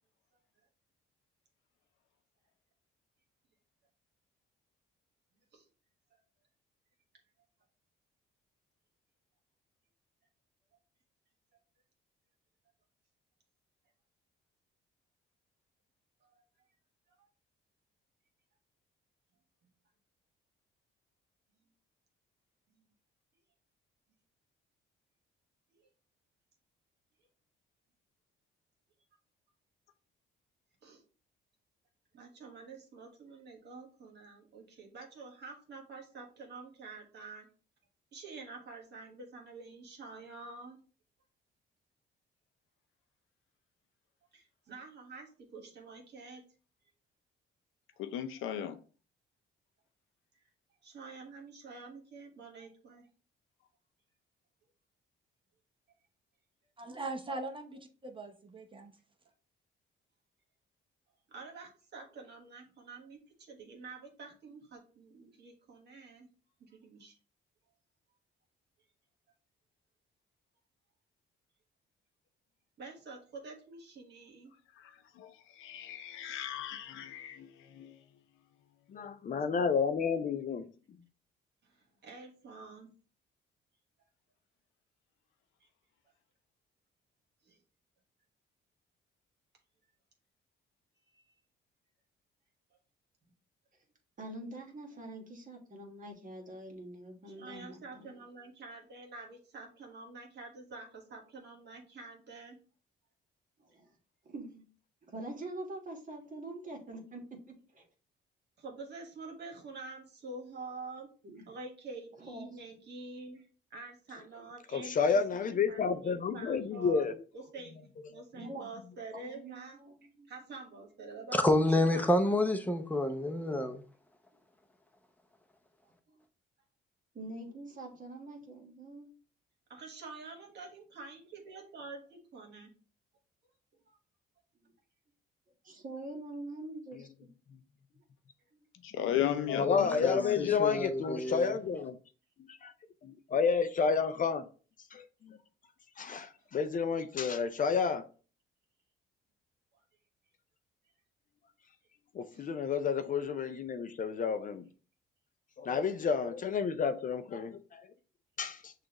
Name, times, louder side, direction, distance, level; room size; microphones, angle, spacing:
voice 1, 32.1-37.5 38.1-40.8 44.3-46.4 50.8-53.1 61.3-66.3 66.6-67.2 72.8-74.5 81.6-82.9 85.6-85.7 87.4-87.6 91.1-91.2 97.2-102.6 108.6-111.1 111.4-115.2 115.5-117.0 117.3-119.8 120.3-122.4 129.7-132.7 133.9-134.0 152.3-152.5, right 3 dB, 60° right, 1.4 m, -48 dB
voice 2, 48.0-48.8 74.8-78.0 138.8-140.5, left 11 dB, 90° left, 0.6 m, -36 dB
voice 3, 56.8-58.9, right 2 dB, 25° right, 0.7 m, -41 dB
voice 4, 78.9-80.7 114.7-117.2 139.5-142.0 142.5-142.7 143.0-144.4 144.9-145.4 146.0-148.0 152.1-154.7 155.6-157.9 158.4-158.7, left 6 dB, 45° left, 0.5 m, -30 dB
voice 5, 94.2-98.1 103.6-103.9 104.2-104.6 105.1-107.4 107.7-107.8 111.2-111.4 112.3-112.6 118.4-118.6 119.1-120.3 126.1-126.2 127.1-129.1 134.6-134.7 135.6-137.1, right 2 dB, 40° right, 1.4 m, -45 dB
voice 6, 121.3-123.8 139.6-141.5, left 1 dB, 10° left, 0.7 m, -29 dB
6.3 x 2.5 x 2.9 m
cardioid pair, 90°, 20 cm